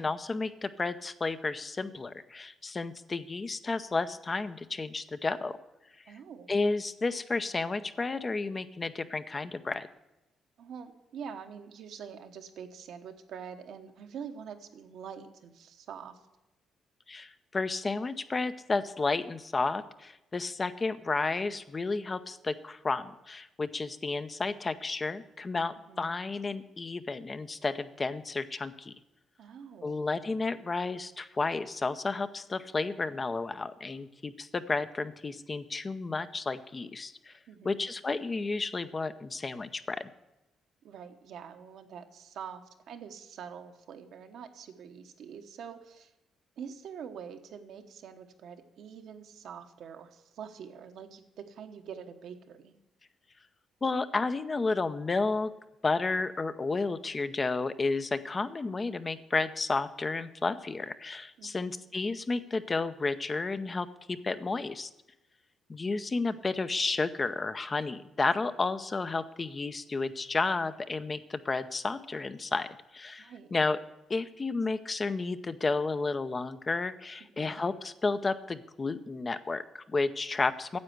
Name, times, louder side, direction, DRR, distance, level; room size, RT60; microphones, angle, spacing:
voice 1, 0.0-5.6 6.5-9.9 17.1-28.9 29.8-37.3 37.6-40.1 53.8-55.5 55.8-64.9 65.7-72.7 72.9-73.8 74.1-80.8, left 3 dB, 30° left, 12 dB, 0.7 m, -32 dB
voice 2, 6.1-6.5 10.6-16.2 25.9-26.1 29.4-30.0 37.5-37.8 40.8-46.1 46.6-52.7 61.4-61.7 73.2-73.5 77.2-77.6, right 7 dB, 75° right, 6 dB, 1.1 m, -45 dB
9.6 x 7.5 x 7.9 m, 0.95 s
cardioid pair, 90°, 0 cm